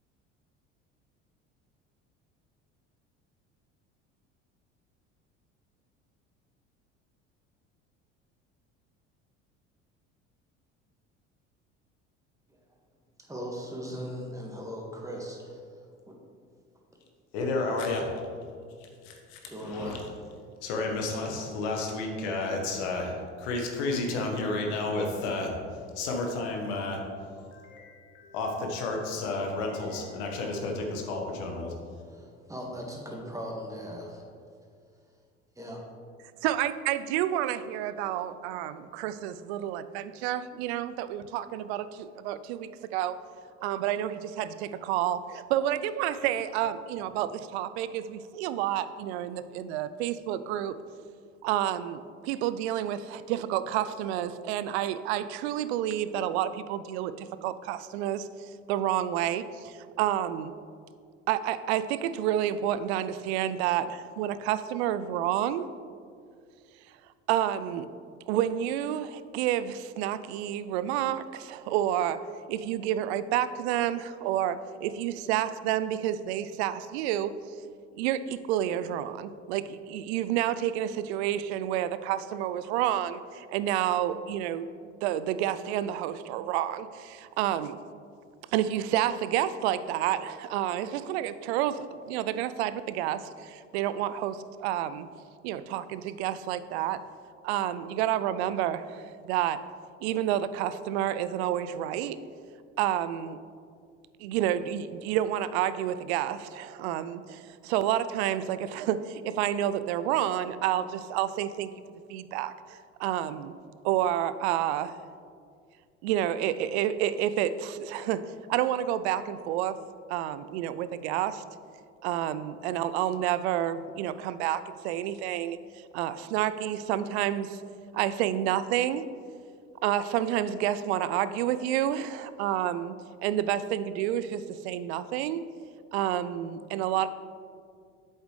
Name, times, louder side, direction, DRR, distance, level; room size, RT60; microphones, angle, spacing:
voice 1, 13.2-15.6 16.1-16.2 19.5-20.0 32.0-34.2 35.6-35.8, equal, 10° right, -1 dB, 1.8 m, -38 dB
voice 2, 17.3-18.1 19.0-20.0 20.6-25.5 25.9-27.0 27.5-31.7, left 2 dB, 65° left, 1 dB, 1.5 m, -31 dB
voice 3, 36.4-43.2 43.6-50.8 51.4-60.5 61.3-65.7 67.3-67.9 68.3-77.3 77.9-84.7 85.0-87.8 88.5-95.1 95.4-97.0 97.4-99.6 100.0-102.2 102.8-103.4 104.2-111.7 112.1-113.5 113.8-115.1 116.0-119.8 120.1-121.4 122.0-127.6 127.9-129.1 129.8-132.9 133.2-135.5 135.9-137.1, right 11 dB, 60° right, 14 dB, 0.5 m, -29 dB
8.0 x 7.4 x 3.2 m, 2.2 s
figure-of-eight pair, 65°, 37 cm